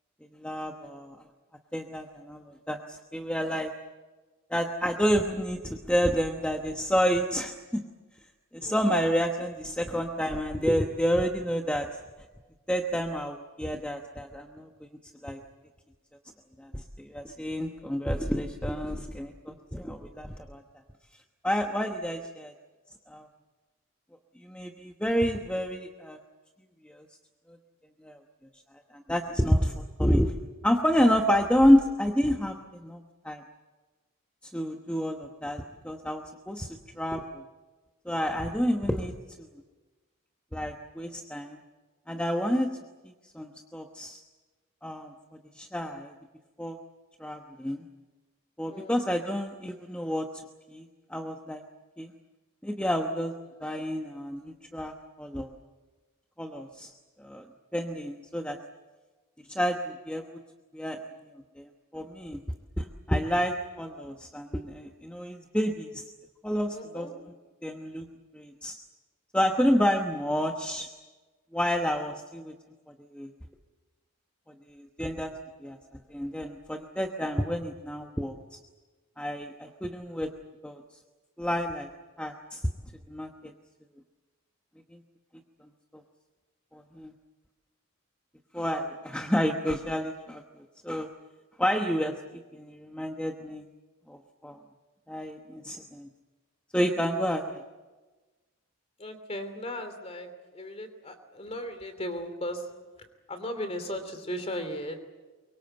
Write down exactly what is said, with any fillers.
the lab uh, attendant and all of that. They were like that I don't even need to tell them that they saw it. They saw my reaction the second time and they, they already know that the third time I will hear that that I'm not going to like take it just like that. They were saying congratulations, chemical. So we laughed about that. Why why did I share this? Um well, you may be very, very uh, curious to know the gender of your child, and that is not forthcoming. And funny enough, I don't, I didn't have enough time to do all of that because I was supposed to travel. So I, I don't even need to like waste time. And I wanted to pick some stuffs um, for the child before traveling. But because I don't even know what to pick, I was like, okay, maybe I will just be buying a neutral color colors uh, depending so that the child will be able to wear any of them. For me, I like colors, and uh, you know, it's babies. The colors doesn't make them look great. So I couldn't buy much while I was still waiting for the for the gender to be ascertained. Then for the third time, when it now worked, I I couldn't wait but fly like cats to the market to begin to pick some stuff for him before I, I eventually traveled. So while you were speaking, it reminded me of um, that incident. So you can go ahead. Okay, that's like a relate, uh, not relatable because I've not been in such situation yet.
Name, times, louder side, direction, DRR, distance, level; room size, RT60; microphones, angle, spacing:
voice 1, 0.4-1.2 1.7-3.7 4.5-7.8 8.5-11.9 12.7-14.7 15.2-15.4 16.6-20.6 21.4-22.5 23.1-23.3 24.4-26.2 26.8-27.0 28.0-28.2 28.9-30.3 30.6-32.6 32.8-33.0 33.2-33.4 34.4-36.7 37.0-37.4 38.1-39.5 40.5-41.6 42.1-42.7 43.0-44.2 44.8-45.1 45.6-46.1 46.6-46.8 47.2-47.8 48.6-50.3 50.7-51.6 52.0-52.1 52.6-53.3 53.6-55.5 56.4-56.9 57.2-57.4 57.7-58.6 59.5-59.8 60.1-60.4 60.7-61.0 61.6-61.7 61.9-62.4 62.8-66.1 66.4-67.1 67.6-68.1 68.3-68.8 69.3-70.9 71.5-72.5 73.1-73.3 74.7-75.3 75.6-75.8 76.1-78.6 79.2-80.3 80.6-80.8 81.4-81.9 82.2-82.6 83.1-83.5 86.7-87.1 88.5-90.4 90.8-91.1 91.6-92.1 92.5-93.6 94.1-94.6 95.1-96.1 96.7-97.6, equal, 5° left, 3 dB, 1.1 m, -29 dB
voice 2, 48.7-49.0 66.7-67.1 69.5-69.8 99.0-102.7 103.0-105.0, equal, 30° left, 9 dB, 2.9 m, -37 dB
24.0 x 23.5 x 7.9 m, 1.2 s
head